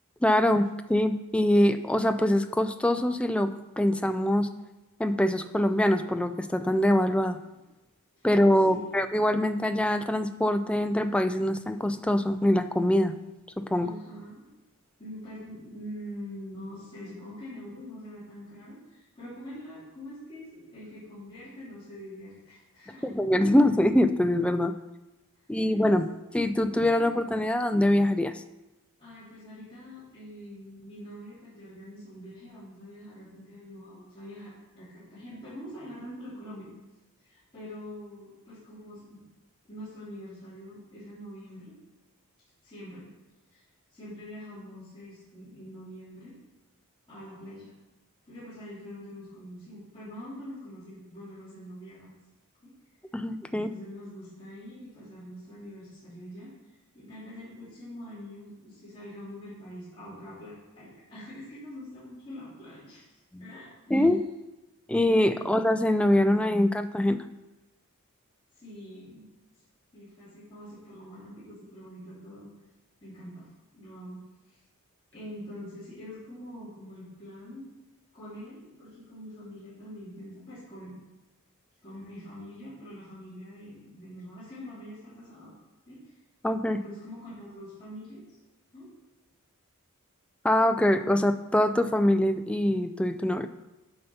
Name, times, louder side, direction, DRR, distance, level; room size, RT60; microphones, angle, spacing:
voice 1, 0.2-4.5 5.0-7.4 8.2-13.1 13.6-13.9 23.0-24.8 25.5-26.1 26.3-28.4 53.1-53.7 63.9-64.2 64.9-67.2 86.4-86.8 90.4-93.5, left 1 dB, 5° left, 8 dB, 0.3 m, -24 dB
voice 2, 8.6-9.0 13.8-14.5 15.0-23.1 23.5-23.7 25.5-25.8 29.0-36.7 37.2-39.2 39.7-41.8 42.6-43.1 43.5-43.6 43.9-46.3 47.1-47.7 48.3-52.1 52.6-52.7 53.5-64.1 68.5-69.2 69.9-72.5 73.0-74.2 74.4-74.6 75.1-77.7 78.1-81.0 81.8-85.5 85.9-86.1 86.7-88.4 88.7-88.9, equal, 25° left, -13 dB, 3.6 m, -44 dB
8.8 x 5.5 x 5.7 m, 1.0 s
head